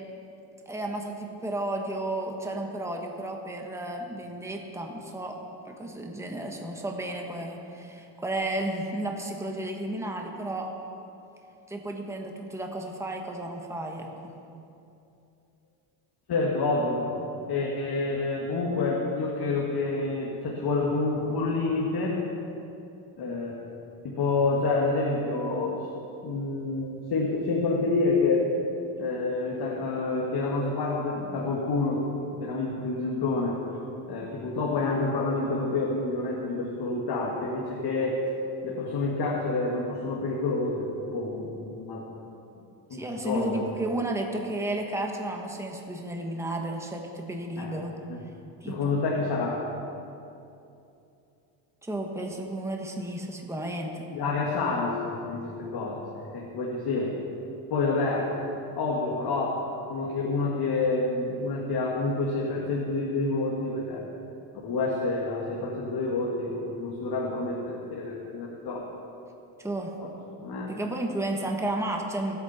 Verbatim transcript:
è ammazzato tipo per odio, cioè non per odio, però per vendetta, non so, qualcosa del genere. Adesso non so bene qual è, qual è la psicologia dei criminali, però cioè, poi dipende tutto da cosa fai e cosa non fai, ecco. Certo, ovvio. E, e comunque io credo che cioè, ci vuole un buon limite, eh, tipo, cioè, ad esempio, s- mh, sento, sento anche dire che, eh, da- eh, che la maggior parte da qualcuno veramente intelligentone, eh, che purtroppo è anche il Parlamento europeo, quindi non è che io sono mutato, che dice che le persone in carcere non sono pericolose, o, ma Sì, ho sentito tipo che uno ha detto che le carceri non hanno senso, bisogna eliminarle, lasciare tutti i piedi Eh, libero. eh. Secondo te chi Tipo, sarà? cioè, penso che una di sinistra sicuramente. Ilaria Salis che dice queste cose, se vuoi che sia. Poi vabbè, ovvio, però uno che, uno che, una che ha comunque il sei per cento dei, dei voti, perché la U S ha il sei per cento dei voti, non si dovrebbe permettere di chiedere determinate cose. Cioè, Poi, secondo me, perché poi influenza anche la marcia.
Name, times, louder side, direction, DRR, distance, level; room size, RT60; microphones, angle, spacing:
voice 1, 0.6-5.4 5.6-10.7 11.7-14.3 42.9-47.9 48.6-49.0 51.8-54.0 69.6-69.9 70.7-72.4, right 1 dB, 5° right, 1 dB, 1.5 m, -33 dB
voice 2, 16.3-17.0 17.5-22.2 23.2-23.6 24.0-25.8 26.2-28.5 29.0-32.0 32.4-33.6 34.1-38.2 38.6-42.1 42.9-43.6 47.6-47.7 48.7-49.7 54.1-57.2 57.7-59.6 59.9-64.1 64.6-68.8 70.0-70.1 70.4-70.7, left 3 dB, 50° left, -3 dB, 2.0 m, -28 dB
22.0 x 8.9 x 4.4 m, 2.7 s
cardioid pair, 110°, 49 cm